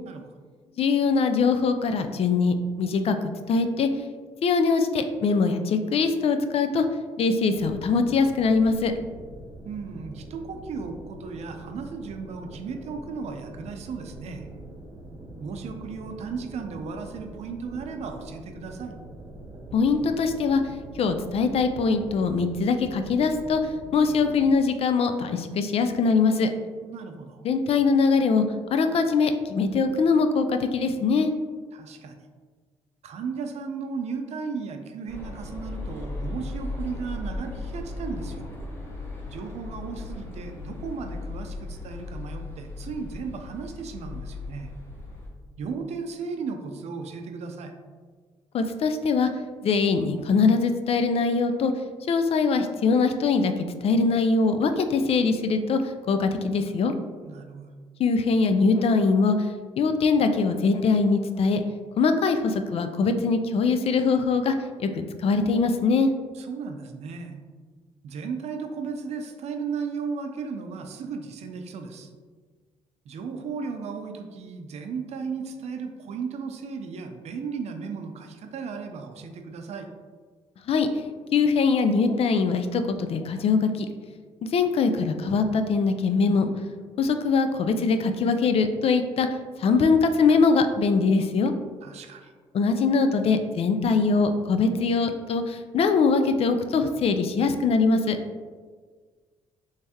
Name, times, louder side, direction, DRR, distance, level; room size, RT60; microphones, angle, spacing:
voice 1, 0.8-3.9 4.4-6.9 7.2-8.9 19.7-20.6 21.0-23.6 23.9-26.5 27.4-28.4 28.7-31.3 48.5-49.3 49.6-51.7 52.1-53.6 53.8-55.8 56.1-56.9 58.0-59.5 59.8-61.6 62.0-66.1 80.7-80.9 81.3-83.9 84.4-86.5 87.0-89.3 89.6-91.5 92.5-98.2, left 4 dB, 55° left, 8 dB, 0.4 m, -22 dB
sound 1, 7.5-24.6, right 1 dB, 35° right, 0.7 m, -44 dB
voice 2, 9.7-14.5 15.4-18.9 26.8-27.4 31.7-32.1 33.0-38.5 39.3-44.7 45.6-47.7 57.2-57.7 66.3-67.4 68.0-72.1 73.1-79.9 91.8-92.3, right 5 dB, 60° right, 5 dB, 0.5 m, -35 dB
sound 2, 35.1-45.3, left 2 dB, 20° left, 1.0 m, -36 dB
3.4 x 3.2 x 2.8 m, 1.5 s
supercardioid pair, 70°, 12 cm